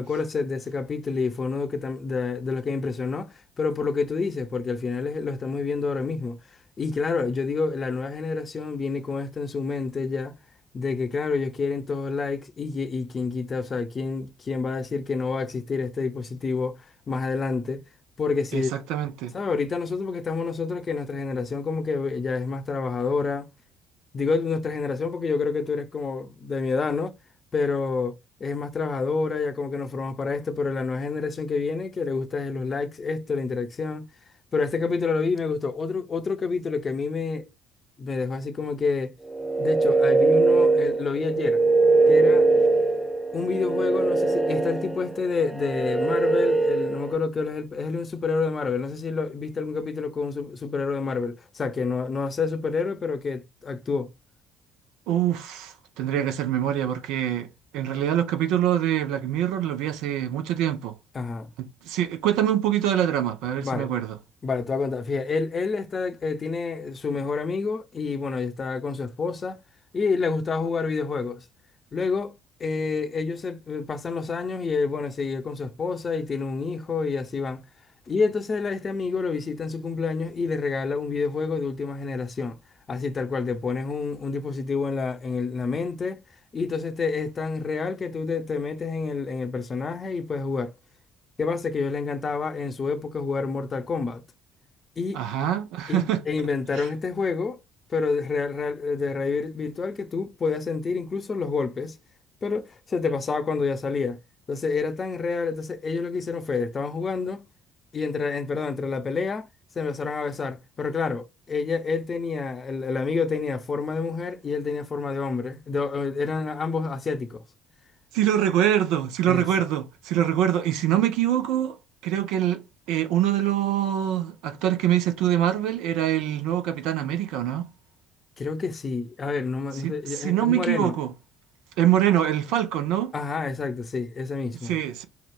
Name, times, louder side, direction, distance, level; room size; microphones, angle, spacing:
voice 1, 0.0-6.4 6.8-10.3 10.7-16.8 17.1-17.8 18.2-18.7 19.3-23.5 24.1-27.1 27.5-28.1 28.4-34.1 34.5-37.5 38.0-39.1 39.6-41.6 42.1-42.5 43.3-54.1 61.1-61.5 63.6-63.9 64.4-69.6 69.9-71.4 71.9-72.3 72.6-77.6 78.1-82.6 82.9-86.2 86.5-90.7 91.4-94.2 95.0-95.2 95.9-97.6 97.9-101.9 102.4-104.2 104.5-107.4 107.9-109.5 109.8-117.4 119.3-119.4 128.4-130.9 133.1-134.7, left 4 dB, 35° left, 0.7 m, -28 dB
voice 2, 18.5-19.4 55.1-57.5 57.7-61.0 61.6-64.2 95.1-96.2 96.7-96.9 118.1-121.8 122.0-122.6 122.9-127.7 129.8-131.1 131.8-133.1 134.6-135.1, right 11 dB, 60° right, 0.7 m, -24 dB
sound 1, 39.3-47.2, right 3 dB, ahead, 0.4 m, -21 dB
5.8 x 2.4 x 3.2 m
figure-of-eight pair, 50°, 0 cm